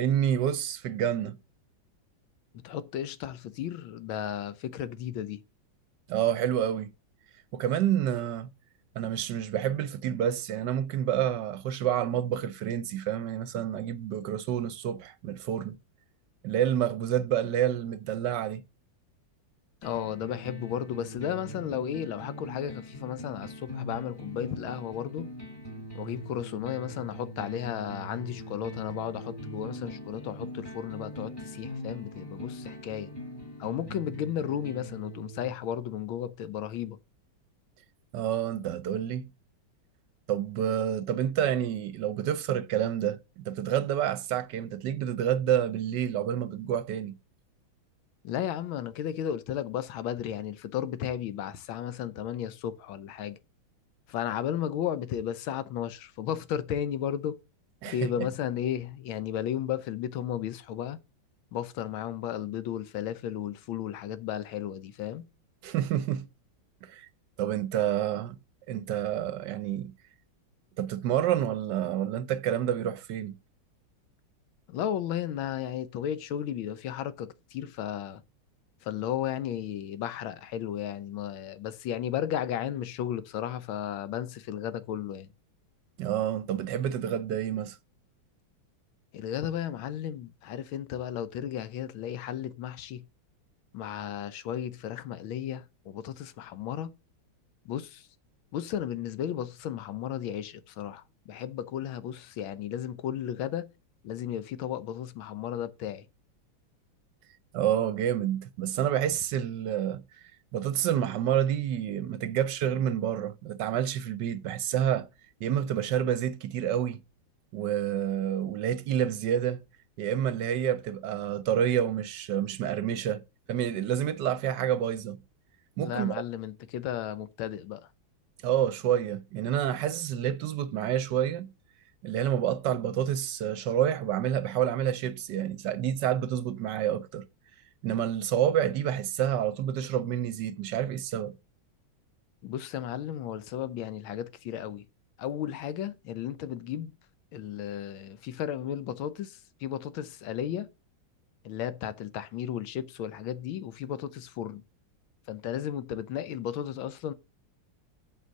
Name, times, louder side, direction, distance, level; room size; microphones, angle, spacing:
voice 1, 0.0-1.4 6.1-6.9 7.5-8.5 9.0-15.8 16.4-18.6 38.1-39.3 40.3-47.2 57.8-58.1 65.6-66.3 66.8-67.1 67.4-68.4 68.7-69.9 70.8-73.4 86.0-87.8 107.5-110.0 110.5-115.1 115.4-117.0 117.5-119.6 120.0-123.2 123.5-125.2 125.8-126.1 128.4-131.5 132.0-137.3 137.8-141.4, right 10 dB, 70° right, 1.2 m, -28 dB
voice 2, 2.5-5.4 19.8-25.3 25.9-33.1 33.6-37.0 48.2-53.4 54.1-57.4 57.9-61.0 61.5-65.3 74.7-78.2 78.8-85.3 89.1-93.0 93.7-96.9 97.6-98.1 98.5-103.7 104.0-106.1 125.8-127.9 142.4-144.8 145.2-146.9 147.3-150.7 151.4-154.6 155.3-157.1, left 10 dB, 85° left, 1.6 m, -34 dB
sound 1, 19.8-35.8, equal, 10° left, 1.7 m, -42 dB
8.0 x 5.1 x 6.4 m
omnidirectional pair, 2.2 m